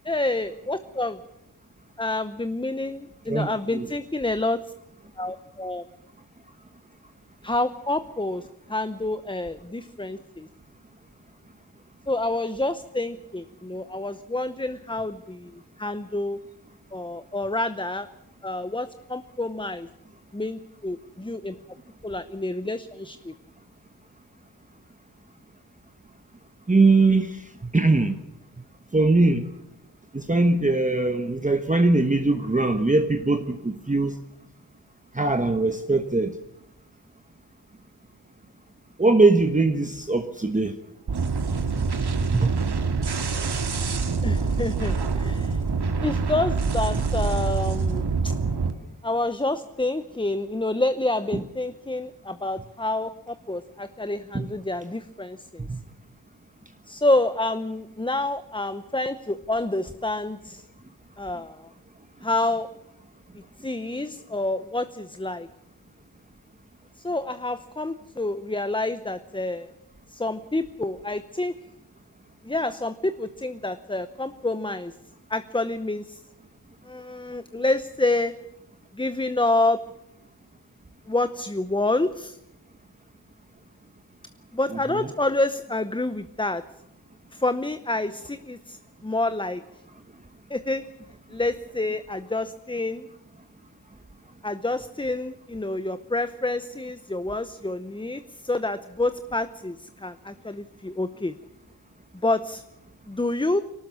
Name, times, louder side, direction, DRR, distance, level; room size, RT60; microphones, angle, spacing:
voice 1, 0.0-1.2 2.0-4.6 5.2-5.8 7.4-10.5 12.1-16.4 16.9-18.1 18.4-19.9 20.3-21.5 22.0-23.3 44.2-45.6 46.0-48.3 49.0-55.7 56.9-60.6 61.2-61.7 62.2-62.7 63.6-65.5 67.0-69.7 70.1-71.5 72.4-74.9 75.3-76.2 76.8-78.3 78.9-79.8 81.1-82.4 84.5-86.6 87.3-89.6 90.5-90.8 91.3-93.1 94.4-101.3 102.2-102.6 103.1-103.6, left 2 dB, 10° left, 11 dB, 0.8 m, -28 dB
voice 2, 3.3-3.9 26.7-27.4 27.7-28.1 28.9-29.5 30.1-34.2 35.1-36.3 39.0-40.7 42.3-42.5 54.3-54.5 55.7-55.8 84.9-85.1, right 3 dB, 20° right, 7 dB, 1.2 m, -21 dB
sound 1, 41.1-48.7, right 4 dB, 70° right, 2.4 m, -25 dB
24.0 x 18.5 x 7.1 m, 0.85 s
wide cardioid pair, 140°, 41 cm